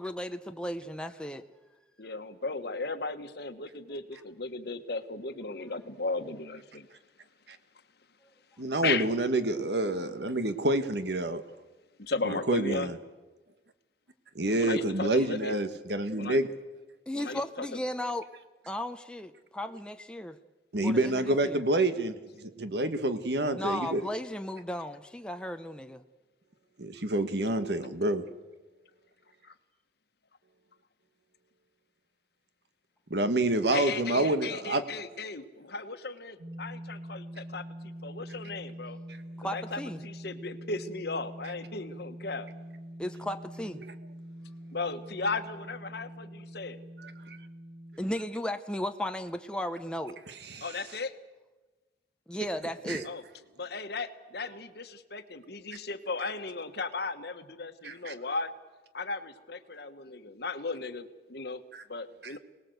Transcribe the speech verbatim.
related to Blasian. That's it. Yeah, bro. Like everybody be saying, Blicker did this and Blicker did that. For Blicker don't even got the balls to do that shit. You know when, when that nigga, uh, that nigga Quake finna get out. You talking about Quake? Yeah, yeah, because Blasian has got a new nigga. He's supposed to be getting out. Oh shit, probably next year. Yeah, he better not go back to Blasian. To Blasian for Keontae. No, Blasian moved on. She got her new nigga. Yeah, she for Keontae, bro. But I mean, if I was him, I wouldn't. Hey, hey, hey, what's your name? I ain't trying to call you Tech Clapper T for. What's your name, bro? Clapper T. Clapper T shit pissed me off. I ain't even gonna cap. It's Clapper T. Bro, Tiaja, whatever. How the fuck do you say it? Nigga, you asked me what's my name, but you already know it. Oh, that's it? Yeah, that's it. Oh, but hey, that that me disrespecting B G shit, for I ain't even gonna cap. I never do that shit. You know why? I got respect for that little nigga. Not little nigga, you know, but you know.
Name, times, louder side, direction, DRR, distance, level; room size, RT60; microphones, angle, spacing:
voice 1, 0.0-1.4 15.2-15.3 17.1-18.3 18.7-20.4 20.8-21.6 23.5-26.0 39.4-40.0 43.0-43.8 48.0-50.2 52.3-53.1, left 1 dB, 5° left, 7 dB, 0.7 m, -35 dB
voice 2, 2.0-6.9 8.8-9.1 12.0-12.9 14.5-15.5 16.2-16.4 17.1-17.8 29.4-29.5 33.7-37.6 38.0-39.0 39.4-42.5 44.7-46.8 50.6-51.1 53.0-53.2 53.6-58.5 58.9-61.6 61.9-62.4, left 3 dB, 60° left, 9 dB, 1.4 m, -36 dB
voice 3, 8.6-11.4 12.2-12.9 14.3-16.5 20.7-24.0 26.8-28.2 33.1-34.8 47.0-47.4 50.3-50.6 52.9-53.1 57.8-58.1 61.7-61.8 62.2-62.3, right 2 dB, 60° right, 10 dB, 1.5 m, -28 dB
sound 1, 36.4-48.0, equal, 90° right, 7.8 m, -44 dB
25.0 x 19.0 x 8.0 m, 1.2 s
head